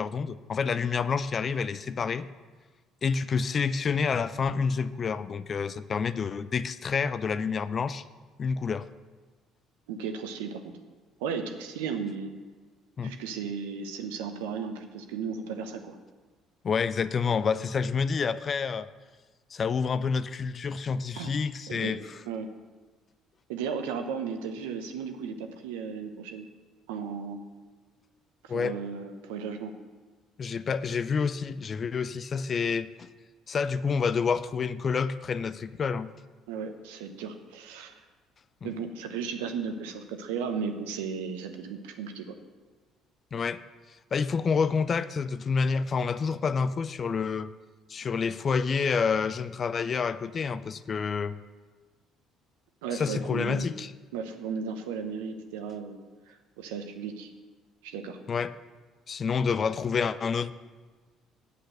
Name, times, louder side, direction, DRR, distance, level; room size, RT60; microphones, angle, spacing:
voice 1, 0.0-2.3 3.0-8.0 8.4-8.8 13.0-13.1 16.6-18.9 19.5-22.0 28.5-28.7 30.4-33.1 33.5-36.1 38.6-38.7 43.3-43.6 44.1-47.5 47.9-51.4 52.9-53.9 58.3-58.5 59.1-60.5, left 5 dB, 45° left, 14 dB, 0.5 m, -28 dB
voice 2, 9.9-10.7 11.2-12.3 13.0-16.0 21.1-21.3 21.7-22.0 22.2-22.5 23.5-26.5 26.9-27.4 28.4-29.8 36.5-38.0 38.6-42.4 52.8-53.6 54.1-56.0 56.3-57.3 57.8-58.2, right 6 dB, 80° right, 6 dB, 1.0 m, -35 dB
8.5 x 8.1 x 6.5 m, 1.3 s
hypercardioid pair, 55°, 0 cm